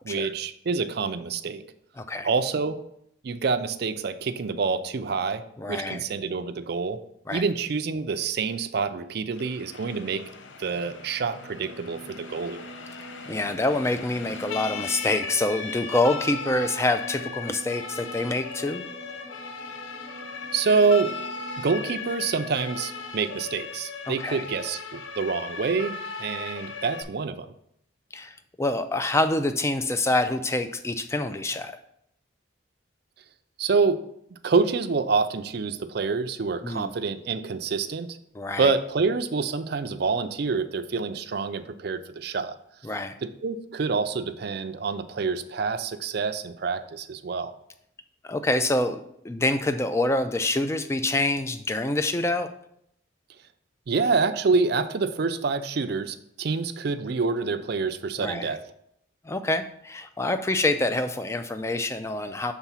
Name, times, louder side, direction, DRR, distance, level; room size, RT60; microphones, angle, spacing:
voice 1, 0.0-1.6 2.2-2.8 3.2-7.0 7.3-10.2 10.6-12.6 20.5-21.2 21.6-27.5 33.6-38.2 38.6-42.5 43.2-47.5 53.9-58.7, right 4 dB, 55° right, 10 dB, 0.4 m, -27 dB
voice 2, 2.0-2.3 5.6-6.0 7.3-7.4 13.3-18.8 24.1-24.4 28.1-31.8 36.6-36.9 38.3-38.7 42.8-43.1 48.2-52.5 58.2-58.5 59.2-62.5, left 2 dB, 15° left, 9 dB, 0.3 m, -26 dB
Siren, 9.4-27.0, left 5 dB, 70° left, 0.6 m, -38 dB
sound 1, 9.7-23.1, right 1 dB, 10° right, 0.9 m, -46 dB
6.0 x 3.7 x 5.6 m, 0.73 s
head